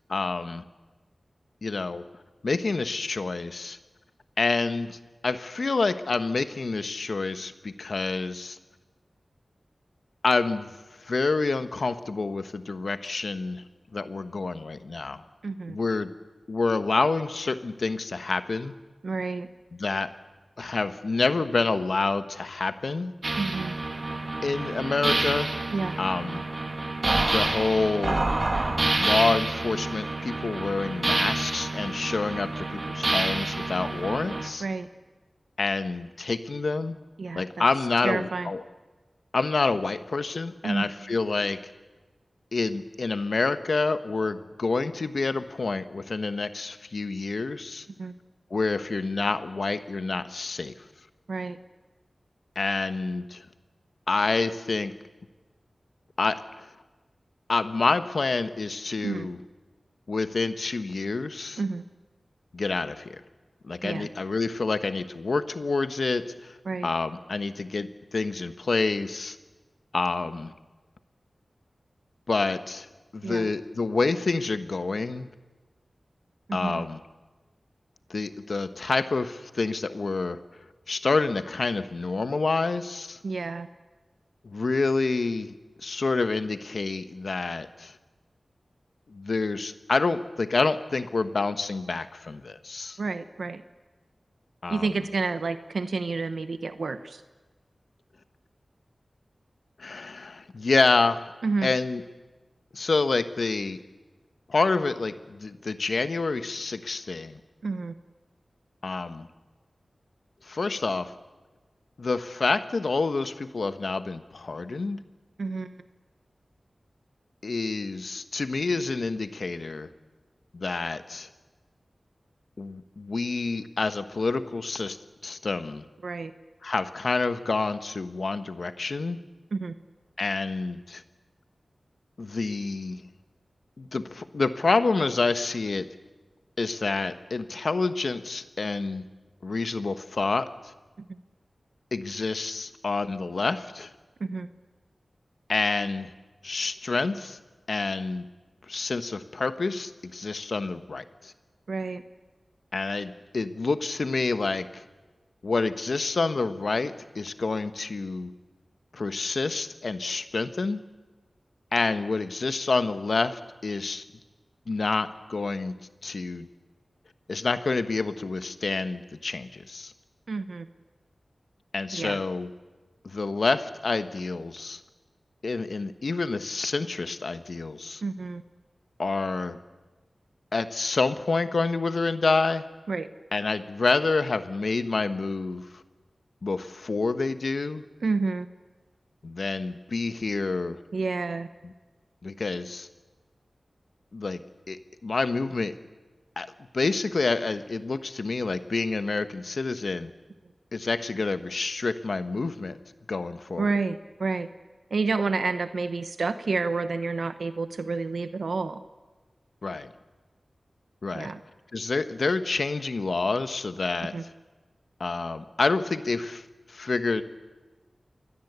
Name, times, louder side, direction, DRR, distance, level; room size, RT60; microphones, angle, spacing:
voice 1, 0.1-0.6 1.6-2.1 2.4-3.8 4.4-8.6 10.2-13.6 13.9-15.2 15.7-16.1 16.5-18.7 19.7-20.1 20.6-23.1 24.4-25.5 26.0-26.4 27.3-28.2 29.0-34.6 35.6-37.0 37.3-38.6 39.3-41.7 42.5-47.9 48.5-50.8 52.5-53.4 54.1-55.0 56.2-56.7 57.5-59.4 60.1-61.6 62.5-63.2 63.6-66.6 66.8-69.4 69.9-70.5 72.3-72.9 73.1-75.3 76.5-77.0 78.1-80.4 80.9-83.2 84.4-85.5 85.8-87.9 89.1-93.0 94.6-95.1 99.8-101.3 101.6-102.0 102.7-103.8 104.5-107.4 108.8-109.3 110.4-111.1 112.0-115.0 117.4-119.9 120.5-121.3 122.6-125.0 125.2-125.8 126.6-129.2 130.2-131.0 132.2-133.0 133.8-135.9 136.6-139.1 139.4-140.5 141.9-143.9 145.5-146.1 146.4-147.4 147.7-148.2 148.7-151.3 152.7-154.8 155.4-158.3 158.9-160.8 161.7-164.0 164.7-165.8 166.0-166.5 167.3-169.9 171.7-172.5 173.0-174.8 175.4-178.0 179.0-179.6 180.5-182.6 183.3-185.7 186.4-187.8 189.2-190.8 191.6-191.7 192.2-192.9 194.1-194.4 194.7-195.8 196.4-196.5 196.7-200.1 200.7-202.8 203.1-203.7 209.6-209.9 211.0-211.3 211.7-214.2 215.0-217.2, left 3 dB, 70° left, 11 dB, 1.4 m, -28 dB
voice 2, 15.4-15.8 19.0-19.5 23.4-23.7 25.7-25.9 34.6-34.9 37.2-37.6 38.0-38.5 40.6-40.9 48.0-48.1 51.3-51.6 59.0-59.3 61.6-61.8 63.8-64.1 66.7-66.9 73.2-73.5 76.5-76.9 83.2-83.7 93.0-93.6 94.7-97.2 101.4-101.7 107.6-107.9 115.4-115.7 126.0-126.3 129.5-129.7 144.2-144.5 151.7-152.0 170.3-170.7 171.9-172.2 178.0-178.4 182.9-183.1 188.0-188.5 190.9-191.5 203.6-204.5 204.9-208.8 211.1-211.4 214.1-214.2, right 4 dB, 85° right, 11 dB, 1.0 m, -29 dB
sound 1, 23.2-34.5, right 2 dB, 45° right, 2.7 m, -28 dB
27.5 x 21.0 x 8.2 m, 1.2 s
wide cardioid pair, 65°, 0 cm